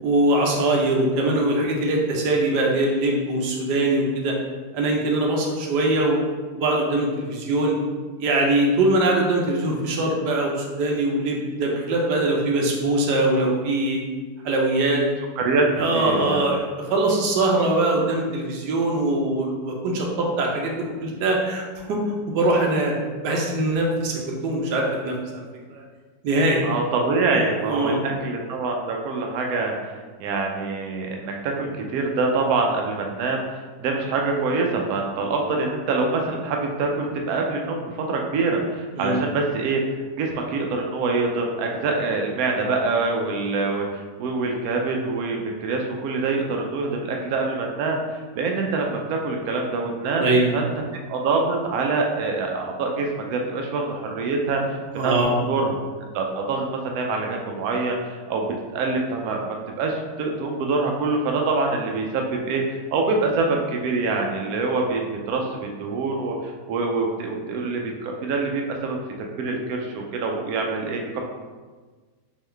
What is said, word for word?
وعصاير وكمان والحاجات اللي هي التسالي بقى اللي هي اللِب والسوداني وكده. أنا يمكن أنا باسهر شوية و وباقعد قدّام التلفزيون، يعني طول ما أنا قاعد قدّام التلفزيون في شرب بقى وسوداني ولِب، ده بخلاف بقى لو في بسبوسة ولو في حلويات. سكريات آه، كتير آه. آه، باخلّص السهرة بقى قدّام التلفزيون و وأكون شطّبت على الحاجات دي كلّها وباروح أنام، باحس إن أنا نفسي كنت مش عارف أتنفّس على فكرة نهائي. آه طبيعي، ما هو آه. الأكل طبعًا ده كل حاجة يعني إنّك تاكل كتير ده طبعًا قبل ما تنام، ده مش حاجة كويسة، فأنت الأفضل إن أنت لو مثلًا حابب تاكل تبقى قبل النوم بفترة كبيرة، علشان إمم. بس إيه، جسمك يقدر إن هو يهضم أجزاء المعدة بقى وال و والكبد والبنكرياس وكل ده يقدر إنه يهضم الأكل ده قبل ما تنام، لإن أنت لمّا بتاكل الكلام ده وتنام، أيوه. فأنت بتبقى ضاغط على آآ أعضاء جسمك دي ما بتبقاش واخدة حريتها في إنها آه. تمُر، أنت أنت ضاغط مثلًا نايم على جنب معيّن أو بتتقلِّب فما ما بتبقاش ت تقوم بدورها كلّه، فده طبعًا اللي بيسبب إيه، أو بيبقى سبب كبير يعني اللي هو بي بيترسّب الدهون و و وبت وبت اللي بيتك ده اللي بيبقى سبب في تكبير الكرش وكده ويعمل إيه، يكب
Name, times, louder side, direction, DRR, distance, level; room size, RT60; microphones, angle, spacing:
voice 1, 0.0-4.3 4.7-6.2 6.5-7.8 8.2-14.0 14.4-15.0 15.7-20.7 21.0-21.6 21.9-22.0 22.3-25.5 25.7-25.8 26.2-26.6 27.3-28.0 38.9-39.3 50.2-50.5 54.9-55.3, right 2 dB, 90° right, -1 dB, 1.3 m, -22 dB
voice 2, 15.9-16.5 26.6-39.8 40.2-50.3 50.5-50.7 51.1-55.1 55.5-55.8 56.1-58.4 58.7-62.6 62.9-69.0 69.4-71.2, right 3 dB, 70° right, 1 dB, 1.0 m, -25 dB
3.7 x 3.0 x 3.2 m, 1.4 s
omnidirectional pair, 1.7 m